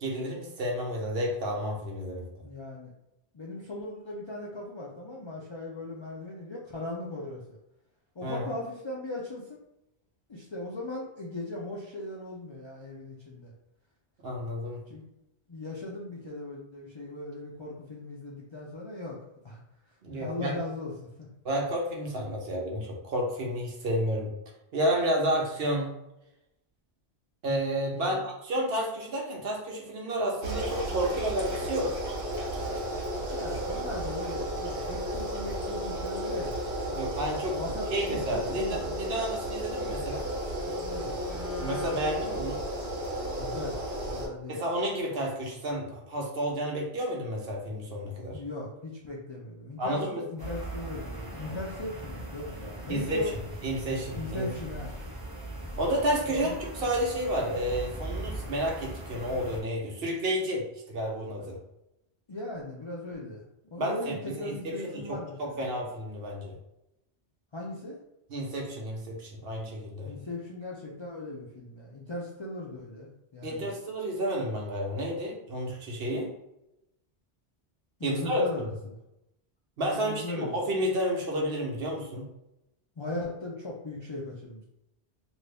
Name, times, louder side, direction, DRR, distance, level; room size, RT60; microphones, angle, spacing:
voice 1, 0.0-2.3 8.2-8.5 14.2-14.8 20.0-20.6 21.4-24.3 24.7-25.9 27.4-28.2 28.4-31.9 37.0-37.6 37.9-40.3 41.6-42.6 44.5-48.4 49.8-50.2 52.9-53.2 53.6-54.5 55.8-61.6 63.8-66.5 68.3-70.1 73.4-76.3 78.0-78.4 79.8-82.2, equal, 65° right, -1 dB, 1.0 m, -31 dB
voice 2, 2.4-2.9 3.3-7.6 8.2-9.6 10.3-13.5 14.9-15.1 15.5-19.2 19.4-21.3 27.9-28.3 33.3-36.6 36.9-37.1 37.5-39.0 40.6-41.2 43.4-43.8 44.1-44.6 48.3-53.4 54.1-54.9 56.3-56.6 61.4-61.5 62.3-65.7 67.5-68.0 70.0-73.7 78.0-79.0 79.9-80.6 83.0-84.6, left 2 dB, 45° left, -4 dB, 0.3 m, -38 dB
sound 1, 30.4-44.3, right 1 dB, 85° right, 1.2 m, -33 dB
sound 2, 50.4-59.6, right 1 dB, 25° right, 0.6 m, -40 dB
2.6 x 2.6 x 3.3 m, 0.87 s
omnidirectional pair, 1.1 m